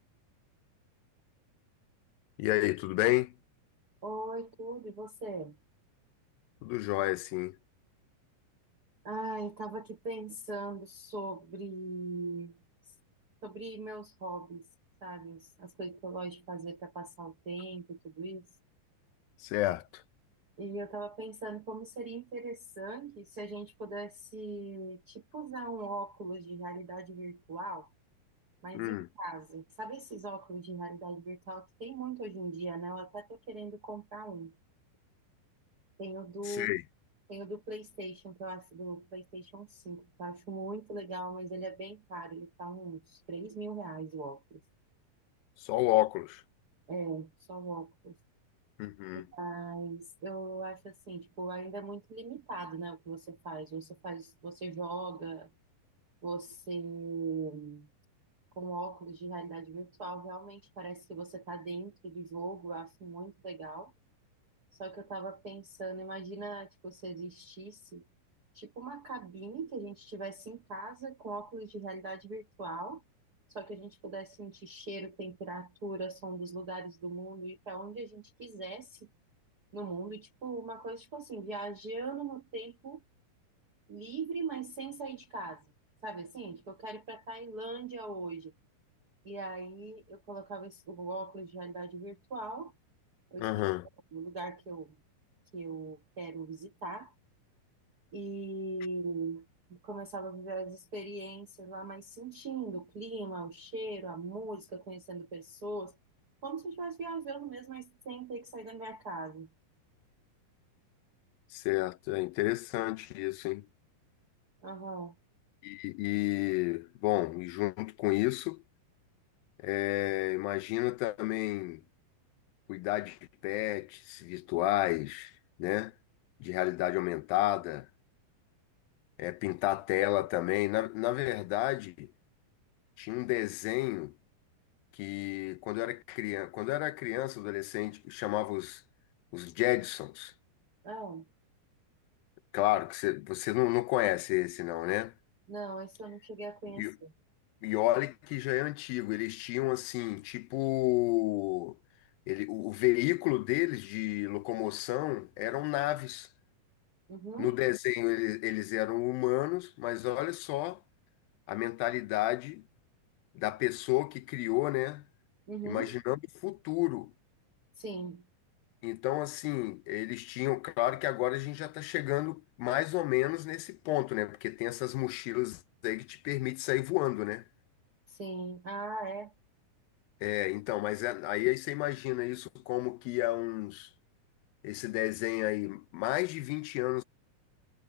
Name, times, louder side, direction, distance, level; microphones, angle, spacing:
voice 1, 2.4-3.3 6.6-7.6 19.4-20.0 28.7-29.1 36.5-36.8 45.6-46.4 48.8-49.2 93.4-93.8 111.5-113.7 115.6-118.6 119.6-121.8 122.7-125.3 125.6-125.9 126.4-127.9 129.2-132.1 133.0-134.1 135.0-138.8 139.3-140.3 142.5-145.1 146.8-146.9 147.6-151.8 152.3-156.3 157.4-160.8 161.5-162.6 163.4-165.0 165.6-167.1 168.8-177.4 180.2-183.9 184.6-187.0, left 18 dB, 85° left, 2.5 m, -31 dB
voice 2, 4.0-5.6 9.0-12.6 12.8-12.9 13.4-14.7 15.0-18.5 20.6-27.9 28.6-34.5 36.0-36.7 37.3-44.6 46.9-48.2 49.1-55.5 56.2-57.9 58.6-63.9 64.7-68.0 68.5-73.0 73.5-79.1 79.7-83.0 83.9-85.7 86.0-88.5 89.2-92.7 93.3-93.6 94.1-95.0 95.5-97.1 98.1-106.0 106.4-109.5 114.6-115.2 140.8-141.3 145.5-147.1 157.1-157.5 165.5-165.9 167.8-168.3 178.1-179.3, right 3 dB, 60° right, 1.0 m, -40 dB
omnidirectional pair, 4.0 m